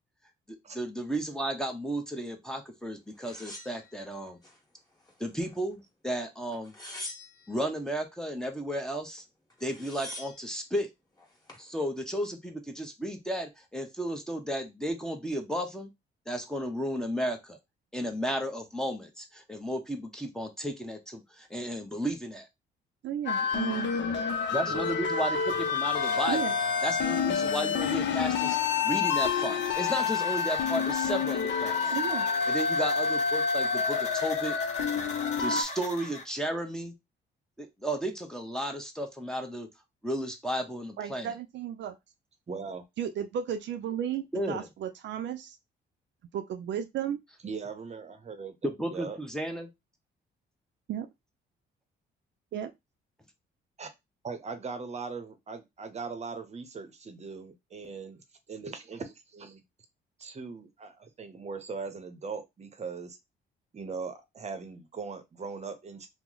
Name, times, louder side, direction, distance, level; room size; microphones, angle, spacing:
voice 1, 0.7-4.4 5.2-6.7 7.5-9.2 9.6-10.9 11.6-15.9 16.3-17.6 17.9-22.5 24.5-26.4 26.8-28.6 28.8-31.9 32.5-34.6 35.4-36.9 37.6-39.7 40.0-41.3 44.3-44.7 48.6-49.7, right 1 dB, 5° left, 0.7 m, -33 dB
sound 1, 3.2-4.6 5.0-5.8 6.5-7.6 9.2-9.3 9.5-10.5 11.2-11.7, left 1 dB, 20° left, 1.7 m, -44 dB
voice 2, 23.0-24.0 26.3-26.5 31.9-32.3 41.0-41.9 43.0-45.6 46.3-47.2 50.9-51.1 52.5-52.7, right 9 dB, 65° right, 0.5 m, -34 dB
sound 2, 23.3-35.6, left 6 dB, 65° left, 0.6 m, -28 dB
sound 3, 29.2-36.2, left 2 dB, 35° left, 0.8 m, -41 dB
voice 3, 42.5-42.8 47.4-48.6 48.9-49.2 53.8-53.9 54.2-59.6 60.2-63.2 63.7-66.1, right 5 dB, 35° right, 0.8 m, -40 dB
2.9 x 2.1 x 3.8 m
cardioid pair, 90°, 20 cm